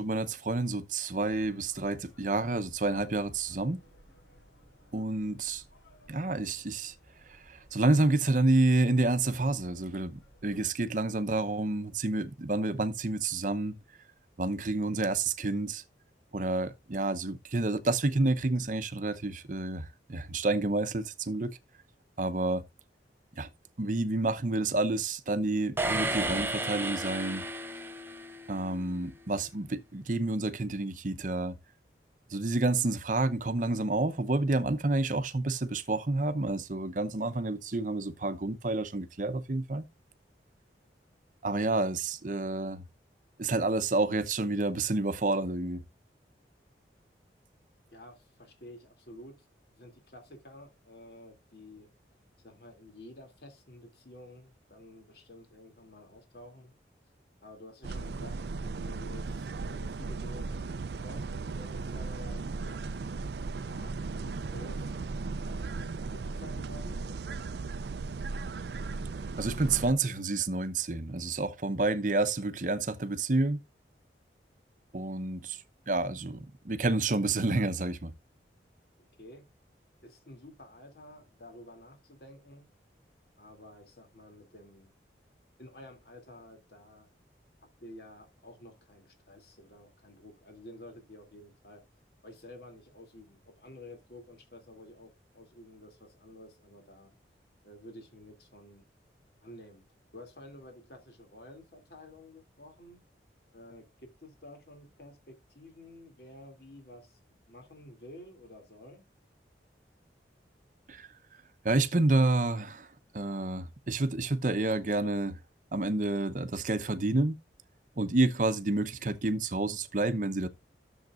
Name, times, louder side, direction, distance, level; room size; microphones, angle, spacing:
voice 1, 0.0-3.8 4.9-5.6 6.1-6.9 7.3-13.8 14.4-15.8 16.3-21.6 22.2-22.6 23.4-23.5 23.8-27.4 28.5-31.6 32.3-39.8 41.4-42.8 43.4-45.8 69.4-73.6 74.9-78.1 110.9-111.1 111.6-112.9 113.1-115.4 115.7-117.4 118.0-120.5, right 2 dB, 45° right, 0.8 m, -29 dB
sound 1, 1.2-10.6, equal, 85° left, 5.3 m, -59 dB
sound 2, 25.8-28.6, right 2 dB, 10° right, 0.6 m, -33 dB
voice 2, 47.9-49.5 49.8-51.9 52.4-56.7 57.4-62.9 63.6-64.9 65.4-67.6 79.2-79.5 80.0-82.7 83.4-84.9 85.6-87.1 87.8-91.8 92.2-97.1 97.6-98.8 99.4-99.8 100.1-103.0 103.5-109.0, left 1 dB, 60° left, 2.8 m, -51 dB
sound 3, 57.8-69.9, right 3 dB, 65° right, 0.4 m, -36 dB
13.5 x 7.2 x 2.5 m
head